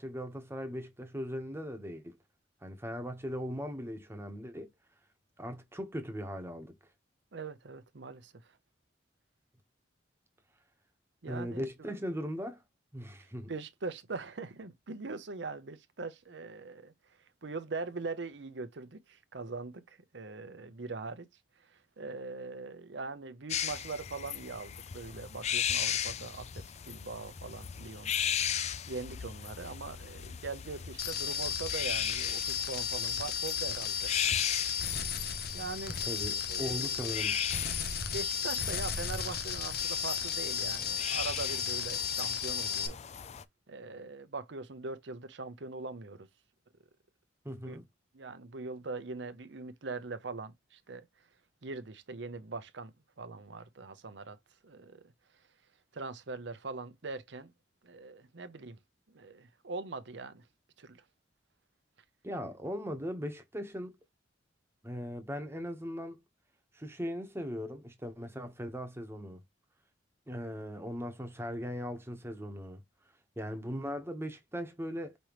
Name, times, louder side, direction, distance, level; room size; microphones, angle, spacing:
voice 1, 0.0-2.2 2.6-4.7 5.4-6.7 11.3-12.6 12.9-13.5 36.1-37.4 47.4-47.8 62.2-64.0 64.8-66.2 66.7-69.4 70.3-72.8 73.4-75.2, equal, 15° right, 1.1 m, -39 dB
voice 2, 7.3-8.3 11.2-12.0 13.5-16.9 17.4-21.3 21.7-28.1 28.9-34.1 35.5-36.1 36.5-37.1 38.1-43.0 43.7-46.3 47.6-47.8 48.1-51.1 51.6-54.4 54.6-55.0 55.9-57.5 57.8-58.8 59.1-60.4 60.8-61.0, right 3 dB, 70° right, 0.8 m, -41 dB
sound 1, 23.5-43.4, left 9 dB, 35° left, 0.4 m, -37 dB
sound 2, 31.0-42.9, left 7 dB, 55° left, 0.8 m, -34 dB
5.3 x 3.1 x 3.0 m
head